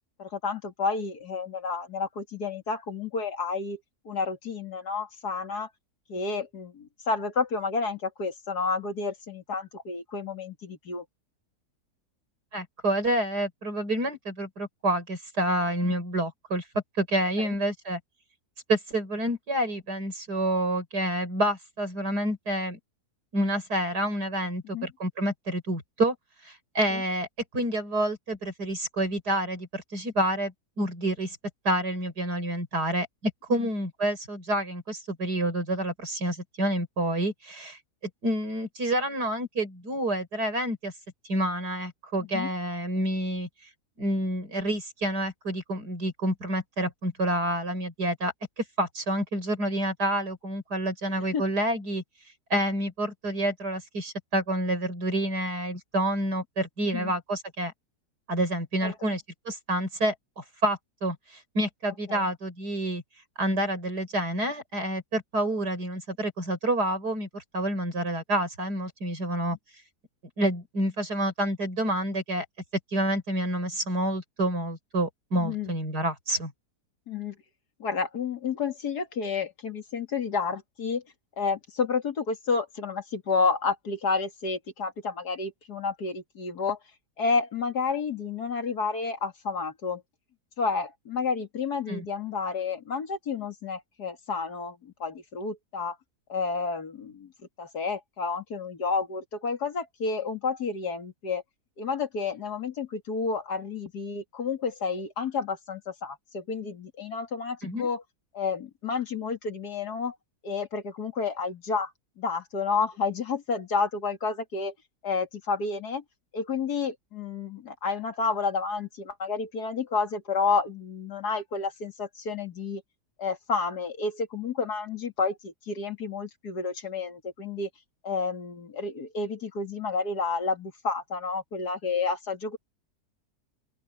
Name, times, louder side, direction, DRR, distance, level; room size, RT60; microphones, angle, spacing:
voice 1, 0.2-3.8 4.0-5.7 6.1-11.0 15.8-15.9 17.4-17.5 24.6-24.9 26.9-27.0 33.6-33.7 42.2-42.5 51.3-51.4 56.9-57.1 58.8-59.2 62.1-62.3 75.3-75.7 77.1-77.4 77.8-81.0 81.4-86.8 87.2-90.0 90.6-96.0 96.3-97.3 97.6-101.4 101.8-108.0 108.3-110.1 110.4-111.9 112.2-114.7 115.0-116.0 116.3-122.8 123.2-127.7 128.0-132.6, left 4 dB, 75° left, 2.8 m, -30 dB
voice 2, 12.5-16.6 17.0-18.0 18.7-22.8 23.3-26.2 26.4-27.3 27.5-31.4 31.7-37.8 38.2-40.9 41.3-43.5 44.0-52.0 52.5-57.7 58.3-61.2 61.6-63.0 63.4-69.6 70.4-72.5 72.9-76.5 91.9-92.1 107.6-107.9, right 1 dB, 80° right, 7.1 m, -28 dB
open air
omnidirectional pair, 1.7 m